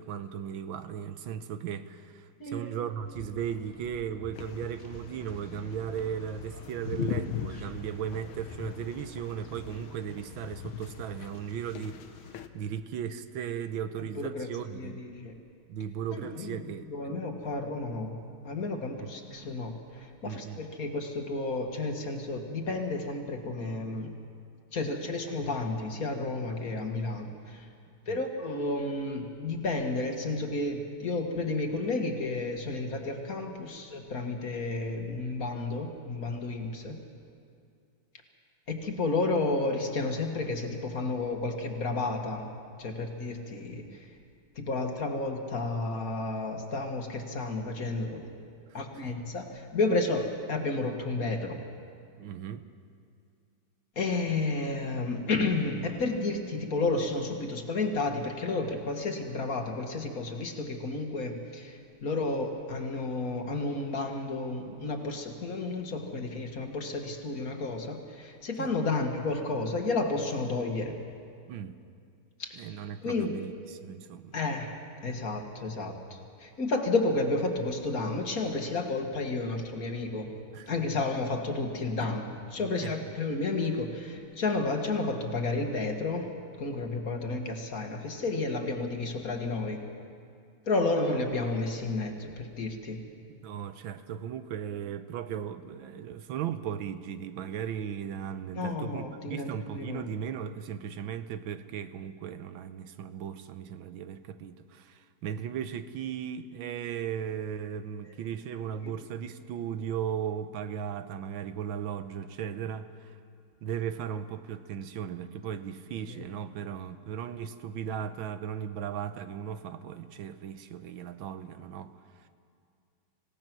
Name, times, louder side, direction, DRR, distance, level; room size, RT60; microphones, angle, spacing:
voice 1, 0.0-15.0 15.7-16.9 19.0-19.1 20.2-20.7 28.1-28.2 36.8-37.0 43.9-44.0 49.0-49.1 52.2-52.6 68.6-68.7 71.5-71.7 72.6-74.3 80.5-80.7 82.8-82.9 93.3-113.2 113.6-122.3, right 8 dB, 75° right, 11 dB, 1.5 m, -37 dB
voice 2, 2.4-2.7 14.2-15.3 16.1-16.6 16.9-18.2 18.4-24.1 24.7-27.7 28.1-37.0 38.7-42.5 42.8-44.1 44.6-48.4 48.7-51.6 54.0-71.0 72.4-72.6 73.0-73.4 74.3-80.3 80.7-82.2 82.5-86.3 86.6-89.8 90.7-93.0 98.5-100.1 108.8-108.9 116.1-116.2, left 3 dB, 45° left, 3 dB, 1.9 m, -31 dB
Fez bazaar, 3.0-9.9, left 1 dB, 5° left, 2.8 m, -50 dB
sound 1, 4.3-12.5, left 9 dB, 90° left, 1.8 m, -40 dB
26.5 x 17.0 x 6.1 m, 2.4 s
omnidirectional pair, 2.3 m